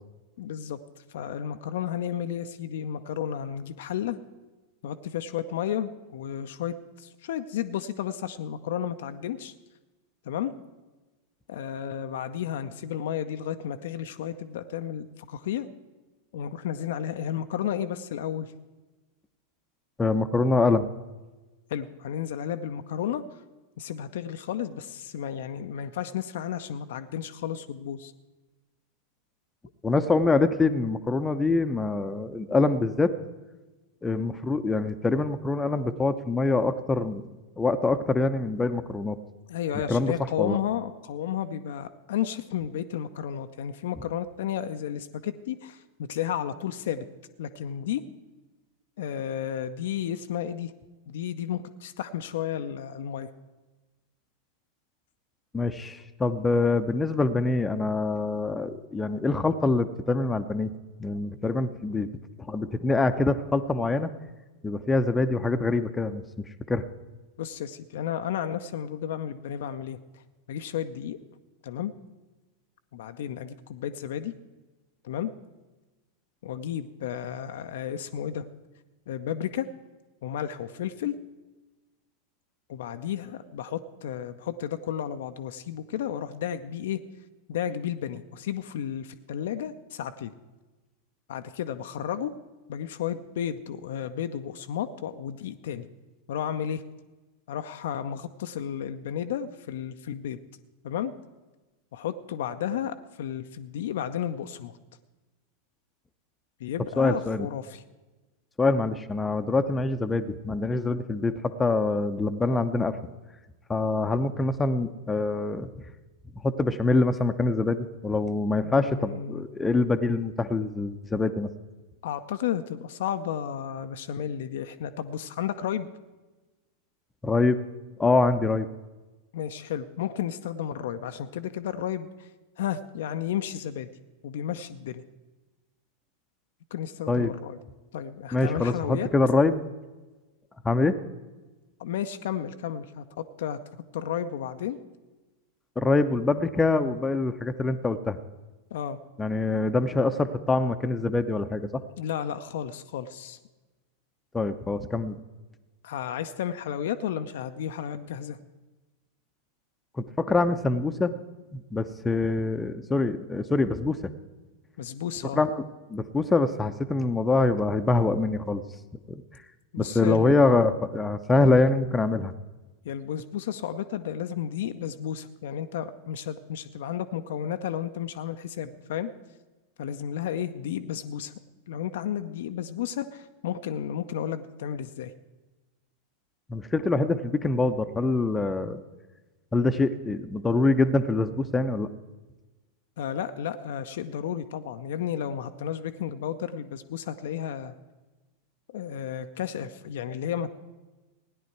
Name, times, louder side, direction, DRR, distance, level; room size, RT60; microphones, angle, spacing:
voice 1, 0.4-0.8 1.1-4.2 4.8-9.5 10.3-10.5 11.5-15.7 16.3-18.5 21.7-23.2 23.8-28.1 39.5-47.0 47.4-48.0 49.0-50.7 51.1-53.3 67.4-70.0 70.5-71.2 71.6-71.9 72.9-74.3 75.0-75.3 76.4-78.5 79.1-79.7 80.2-81.2 82.7-87.0 87.5-90.3 91.3-92.3 92.7-95.9 96.3-96.8 97.5-100.4 100.8-101.1 101.9-104.7 106.6-107.8 118.6-119.4 122.0-125.9 129.3-132.3 132.6-133.9 134.2-135.0 136.7-137.6 137.9-139.1 141.8-143.6 143.9-144.8 148.7-149.0 152.0-153.4 155.8-158.4 164.8-165.4 169.7-170.6 172.8-179.1 179.8-181.3 181.7-185.1 193.0-197.7 198.7-200.6, left 9 dB, 55° left, 9 dB, 0.5 m, -32 dB
voice 2, 20.0-20.9 29.8-33.1 34.0-37.2 37.6-39.2 39.7-40.1 40.4-40.6 55.5-60.7 61.0-62.1 62.4-64.1 64.6-66.9 107.0-107.5 108.6-113.0 113.7-115.7 116.4-121.5 127.2-127.6 128.0-128.7 137.1-137.3 138.3-139.6 140.6-140.9 145.8-148.2 149.2-151.8 154.3-155.2 160.0-161.1 161.5-164.1 165.4-165.6 165.9-168.6 169.1-169.2 169.8-172.3 186.5-188.8 189.5-191.9, left 3 dB, 10° left, 9 dB, 0.7 m, -25 dB
17.0 x 10.0 x 4.6 m, 1.2 s
figure-of-eight pair, 90°, 0 cm